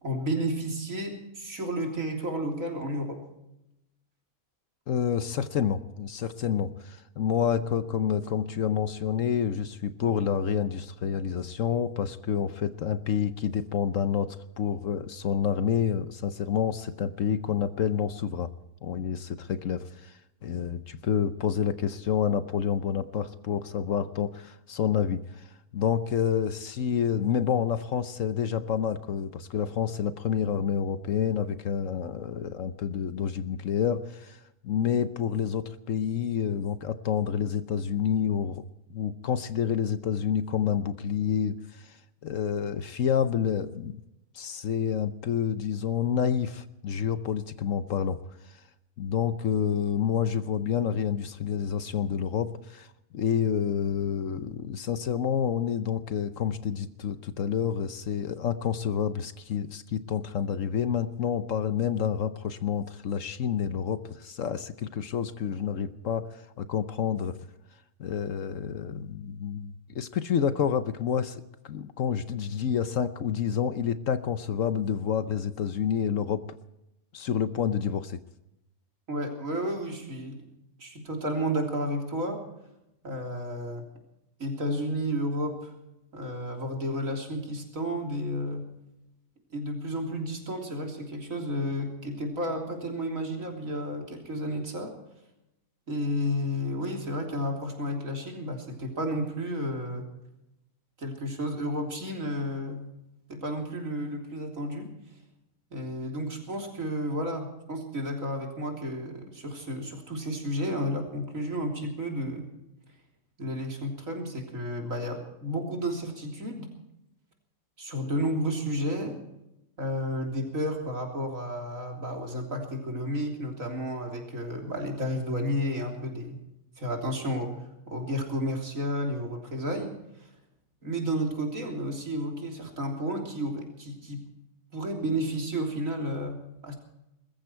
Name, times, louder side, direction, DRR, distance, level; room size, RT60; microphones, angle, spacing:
voice 1, 0.0-3.2 79.1-80.5 80.8-82.4 83.0-83.8 84.4-85.7 86.1-88.7 89.5-94.9 95.9-100.1 101.0-102.9 103.3-104.9 105.7-112.5 113.4-116.7 117.8-119.2 119.8-126.4 126.8-127.6 127.9-129.9 130.2-130.3 130.8-134.3 134.7-136.7, equal, 60° right, 2 dB, 3.8 m, -32 dB
voice 2, 4.9-18.5 18.8-38.6 38.9-42.0 42.2-44.0 44.3-48.2 49.0-52.9 53.1-67.4 68.0-76.5 77.1-78.2, left 8 dB, 60° left, 12 dB, 1.1 m, -28 dB
21.5 x 14.5 x 4.5 m, 0.88 s
omnidirectional pair, 1.6 m